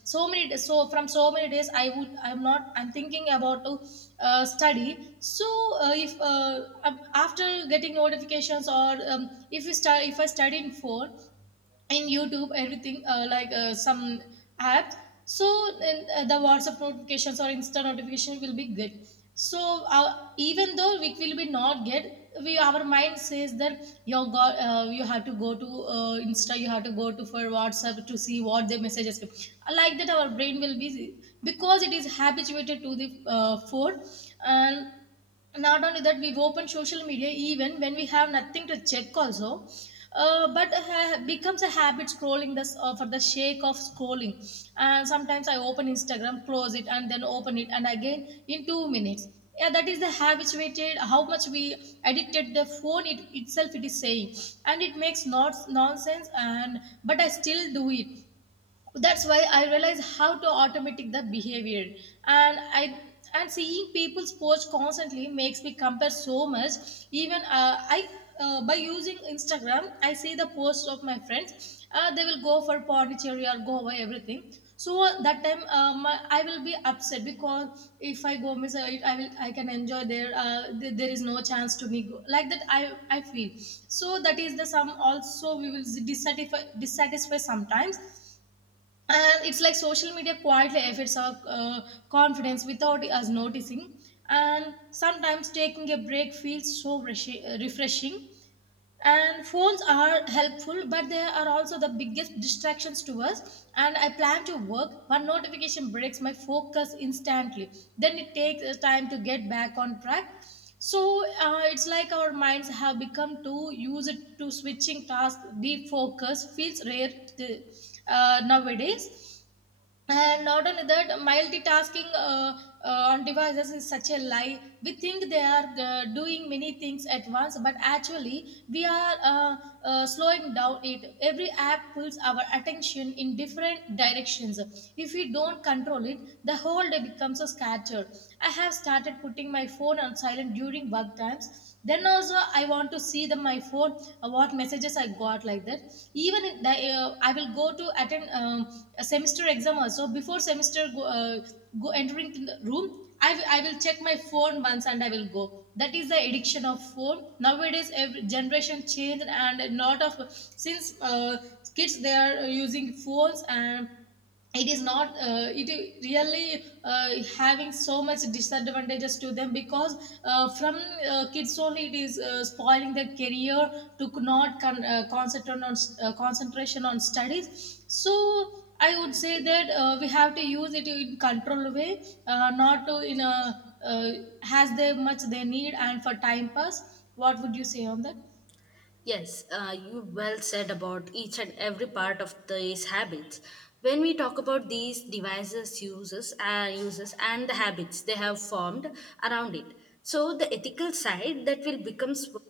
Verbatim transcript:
So many days, so from so many days I would I'm not I'm thinking about to uh, study. So uh, if uh, af- after getting notifications, or um, if we start if I study in phone, in YouTube, everything, uh, like uh, some apps, so then uh, the WhatsApp notifications or Insta notification will be good. So uh, even though we will be not get, we our mind says that you got uh, you have to go to uh, Insta, you have to go to for WhatsApp to see what the messages come. Like that our brain will be, because it is habituated to the uh, phone. And not only that, we've opened social media even when we have nothing to check also. Uh, but uh, becomes a habit scrolling this uh, for the sake of scrolling. And sometimes I open Instagram, close it, and then open it and again in two minutes. Yeah, that is the habituated how much we addicted the phone it, itself, it is saying. And it makes not nonsense, and but I still do it. That's why I realized how to automatic the behavior. And I and seeing people's post constantly makes me compare so much. Even uh, I uh, by using Instagram, I see the posts of my friends, uh, they will go for Pondicherry or Goa, everything. So that time, um, I will be upset, because if I go miss, uh, I will I can enjoy there. Uh, th- there is no chance to me go. Like that, I I feel. So that is the some also we will dissatisfy dissatisfy sometimes. And it's like social media quietly affects our uh, confidence without us noticing. And sometimes taking a break feels so refreshi- uh, refreshing. And phones are helpful, but they are also the biggest distractions to us. And I plan to work, one notification breaks my focus instantly, then it takes uh, time to get back on track. So uh, it's like our minds have become too used to switching tasks. Deep focus feels rare to, uh, nowadays. And not only that, multitasking uh, uh, on devices is such a lie. We think they are uh, doing many things at once, but actually we are uh, uh, slowing down it. Every app pulls our attention in different directions. If we don't control it, the whole day becomes a scattered. I have started putting my phone on silent during work times. Then also I want to see the my phone, uh, what messages I got, like that. Even in the, uh, I will go to attend um, a semester exam also. Before semester go, uh, go entering in the room, I will I will check my phone once and I will go. That is the addiction of phone nowadays. Every generation changed, and a lot of since uh, kids they are using phones. And it is not uh, it is really uh, having so much disadvantages to them, because uh, from uh, kids only it is uh, spoiling their career to not con- uh, concentrate on uh, concentration on studies. So I would say that uh, we have to use it in controlled way, uh, not to in a uh, has they much they need and for time pass. What would you say on that? Yes, uh, you well said about each and every part of these habits. When we talk about these devices uses, uh, uses and the habits they have formed around it, so the ethical side that will becomes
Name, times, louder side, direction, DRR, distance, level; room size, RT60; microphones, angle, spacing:
voice 1, 0.0-11.1 11.9-14.2 14.6-14.9 15.3-18.9 19.4-23.8 24.1-31.1 31.4-34.9 35.5-48.2 48.5-49.2 49.5-58.1 58.9-63.0 63.3-68.1 68.3-74.4 74.8-88.0 88.2-88.3 89.1-93.9 94.3-98.2 99.0-119.4 120.1-136.2 136.4-138.1 138.4-141.5 141.8-151.4 151.7-152.9 153.2-155.5 155.8-161.4 161.8-163.9 164.5-178.5 178.8-186.8 187.2-188.1, right 4 dB, 30° right, 10 dB, 0.8 m, -27 dB
voice 2, 189.1-199.6 200.0-202.4, equal, ahead, 9 dB, 1.0 m, -32 dB
24.5 x 21.0 x 7.0 m, 0.73 s
head